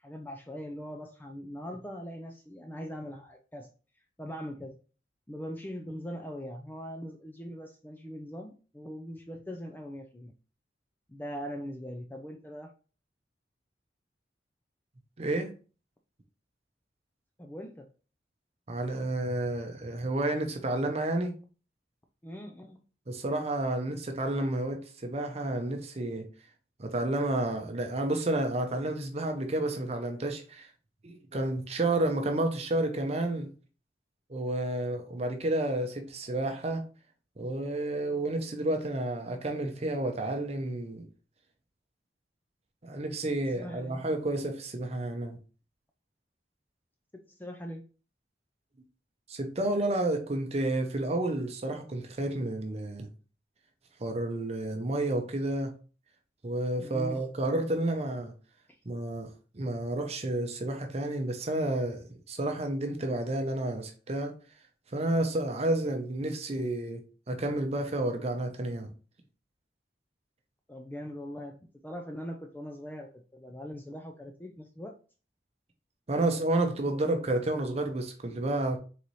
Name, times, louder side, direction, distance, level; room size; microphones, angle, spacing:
voice 1, 0.0-3.7 4.2-4.8 5.3-10.3 11.1-12.7 17.4-17.9 22.2-22.8 43.6-44.0 47.3-47.8 56.8-57.2 58.7-58.8 70.7-75.0, equal, 10° left, 0.4 m, -41 dB
voice 2, 15.2-15.5 18.7-21.4 23.1-26.2 26.8-30.7 31.0-33.5 34.3-36.9 37.4-41.1 42.8-45.4 49.3-53.1 54.0-55.7 56.4-58.3 58.9-59.3 59.5-64.3 64.9-68.9 76.1-78.8, right 1 dB, 40° right, 0.7 m, -30 dB
4.0 x 4.0 x 3.1 m
head